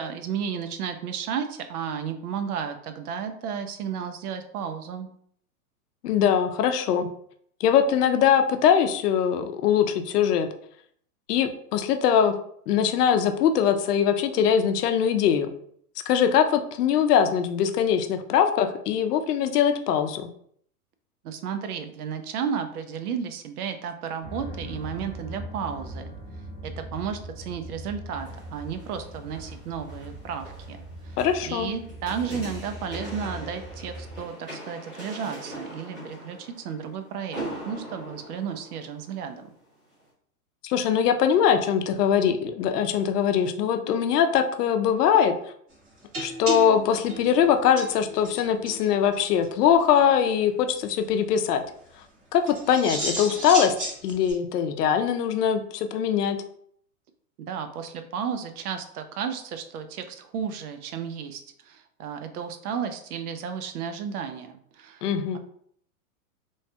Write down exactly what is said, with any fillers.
изменения начинают мешать, а не помогают, тогда это сигнал сделать паузу. Да, хорошо. Я вот иногда пытаюсь э, улучшить сюжет, и после этого начинаю запутываться и вообще теряю изначальную идею. Скажи, как вот не увязнуть в бесконечных правках и вовремя сделать паузу? Но смотри, для начала определи для себя этапы работы и моменты для паузы. Это поможет оценить результат, а не просто вносить новые правки. Хорошо. И также иногда полезно дать тексту, так сказать, отлежаться или переключиться на другой проект, ну, чтобы взглянуть свежим взглядом. Слушай, ну я понимаю, о чем ты говори, г- о чем ты говоришь, но вот у меня так э, бывает, что после перерыва кажется, что все написанное вообще плохо и хочется все переписать. Как вот понять, это усталость или это реально нужно все поменять? Да, после паузы часто кажется, что текст хуже, чем есть. А, Это усталость или завышенные ожидания. Мгм.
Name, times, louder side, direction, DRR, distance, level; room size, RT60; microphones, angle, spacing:
voice 1, 0.0-5.1 21.2-26.1 26.6-31.2 31.5-39.5 57.5-65.0, right 7 dB, 75° right, 8 dB, 0.6 m, -33 dB
voice 2, 6.0-7.1 7.6-10.5 11.3-12.3 12.7-15.5 16.1-20.3 31.2-31.7 40.6-45.3 46.2-51.6 52.3-53.7 54.0-56.4 65.0-65.4, left 8 dB, 90° left, 8 dB, 0.6 m, -22 dB
sound 1, 24.2-34.2, right 1 dB, 30° left, 0.7 m, -40 dB
sound 2, 28.1-39.4 39.9-40.0, right 1 dB, 15° right, 0.8 m, -42 dB
sound 3, 46.1-48.4 48.7-48.9 49.1-49.2 49.4-49.5 52.5-54.3, right 1 dB, 35° right, 1.3 m, -33 dB
3.1 x 2.2 x 2.7 m, 0.64 s
supercardioid pair, 175°, 45 cm